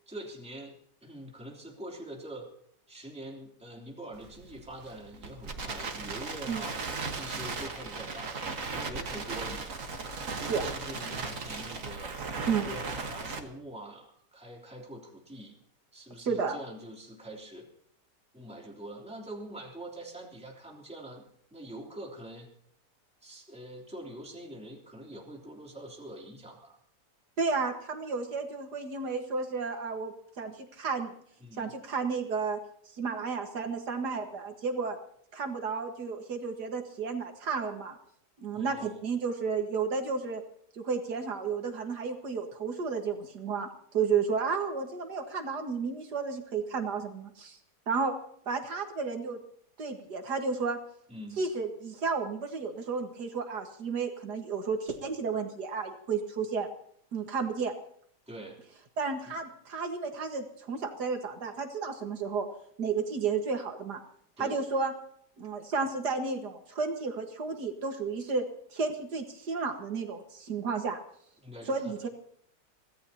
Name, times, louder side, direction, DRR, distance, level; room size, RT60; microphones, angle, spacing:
voice 1, 0.1-0.7 1.0-2.5 2.9-9.7 10.4-12.1 12.7-15.6 15.9-17.6 18.3-21.2 21.5-22.5 23.2-26.8 31.4-31.7 38.5-39.0 51.1-51.4 58.3-58.6 64.4-64.6 71.4-72.1, right 1 dB, 5° right, -1 dB, 3.1 m, -44 dB
Crackle, 4.1-13.4, right 4 dB, 50° right, 1.9 m, -37 dB
voice 2, 16.2-16.6 27.4-31.1 31.6-32.6 33.0-35.0 35.3-38.0 38.4-40.4 40.8-43.7 43.9-47.6 47.9-48.1 48.5-49.4 49.8-50.8 51.4-56.7 57.1-57.7 59.0-62.5 62.8-64.0 64.4-64.9 65.4-68.5 68.7-71.0 71.7-72.1, right 5 dB, 70° right, 5 dB, 2.2 m, -32 dB
24.5 x 17.0 x 2.9 m, 0.65 s
omnidirectional pair, 1.8 m